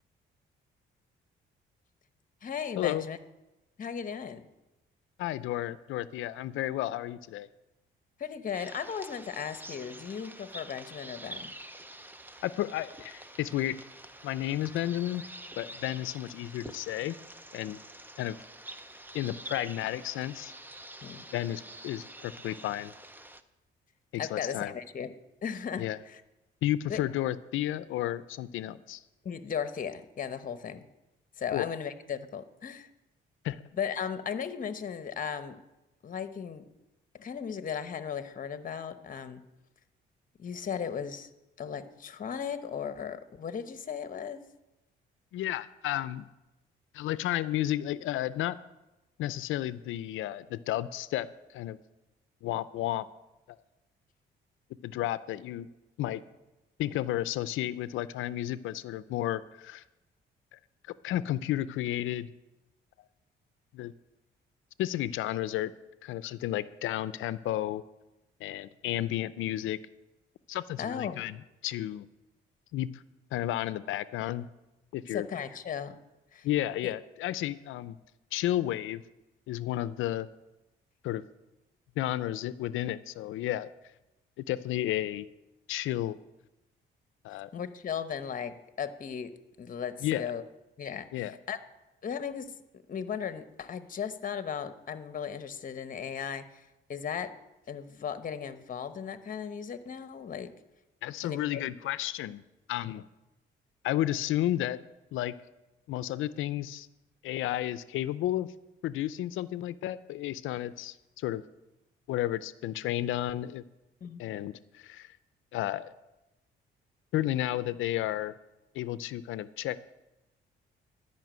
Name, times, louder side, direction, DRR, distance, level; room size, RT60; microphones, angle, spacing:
voice 1, 2.4-3.2 3.8-4.4 8.2-11.5 21.0-21.3 24.2-25.1 25.4-26.2 26.9-27.0 29.2-30.9 31.4-32.9 33.7-35.6 36.0-36.6 37.1-39.4 40.4-41.3 41.6-44.4 70.8-71.2 75.1-76.0 76.3-76.5 76.8-76.9 87.5-89.3 89.6-90.4 90.8-91.6 92.0-92.6 92.9-97.3 97.7-100.5 101.2-101.6 114.0-114.2, left 7 dB, 45° left, 11 dB, 1.0 m, -36 dB
voice 2, 5.2-7.5 12.4-13.8 14.2-15.2 15.6-17.1 17.5-17.8 18.2-18.4 19.1-20.5 21.3-22.9 24.1-24.7 25.8-26.0 26.6-29.0 31.5-31.7 33.4-33.6 45.3-46.3 46.9-48.6 49.2-51.3 51.5-51.8 52.4-53.1 53.5-53.6 54.8-55.7 56.0-56.2 56.8-59.8 60.5-60.6 61.0-62.3 63.7-63.9 64.8-65.7 66.0-67.8 68.4-69.8 70.5-71.4 71.6-72.1 72.7-73.0 73.3-74.5 74.9-75.3 76.4-77.9 78.3-79.0 79.5-80.3 81.0-81.2 82.0-83.7 84.5-85.3 85.7-86.2 87.2-87.5 90.0-90.3 91.1-91.3 101.0-102.4 102.7-103.0 103.8-104.8 105.1-105.3 105.9-106.9 107.2-108.5 108.8-111.4 112.1-113.6 114.2-115.2 115.5-115.9 117.1-118.3 118.7-119.8, left 13 dB, 85° left, 15 dB, 0.6 m, -32 dB
sound 1, 8.5-23.4, right 1 dB, 10° right, 0.7 m, -47 dB
12.5 x 5.8 x 8.9 m, 0.98 s
cardioid pair, 90°, 20 cm